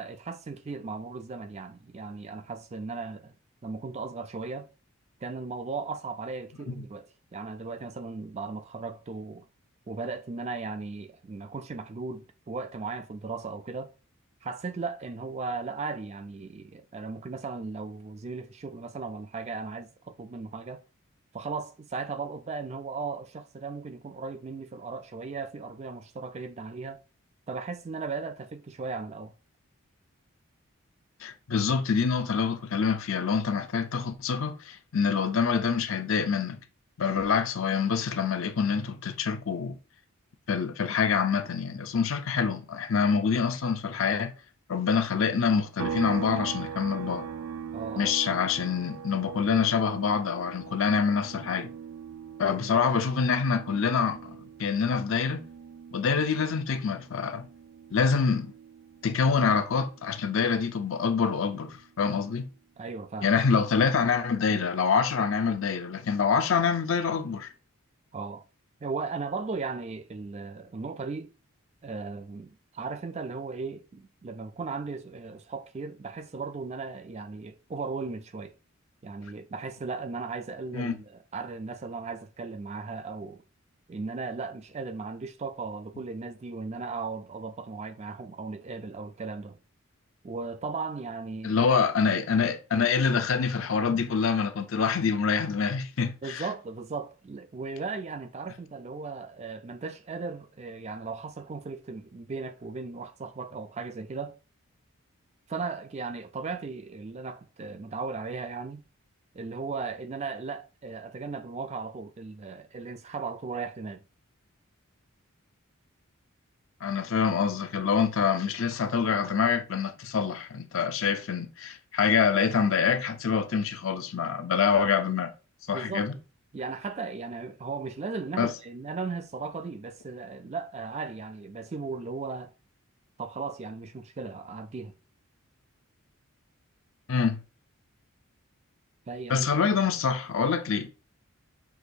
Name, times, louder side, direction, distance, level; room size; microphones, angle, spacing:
voice 1, 0.0-3.3 3.6-4.7 5.2-9.5 9.9-13.9 14.4-20.8 21.3-27.0 27.5-29.3 47.7-48.1 52.6-52.8 62.8-63.3 68.1-68.4 68.8-71.3 71.8-78.5 79.0-83.4 83.9-89.6 90.2-91.6 96.2-104.4 105.5-108.9 109.3-114.0 125.7-126.2 126.5-132.5 133.2-134.9 139.1-139.5, right 4 dB, 30° right, 0.3 m, -37 dB
voice 2, 31.2-36.6 37.0-39.8 40.5-44.3 44.7-47.3 48.0-51.7 52.4-55.4 55.9-57.5 57.9-58.5 59.0-62.5 63.2-67.5 80.7-80.9 91.4-96.5 116.8-125.3 125.7-126.2 128.4-128.5 137.1-137.4 139.3-140.9, left 6 dB, 65° left, 0.5 m, -26 dB
sound 1, 45.8-59.3 59.7-61.9, right 7 dB, 90° right, 0.5 m, -41 dB
6.1 x 2.9 x 2.5 m
head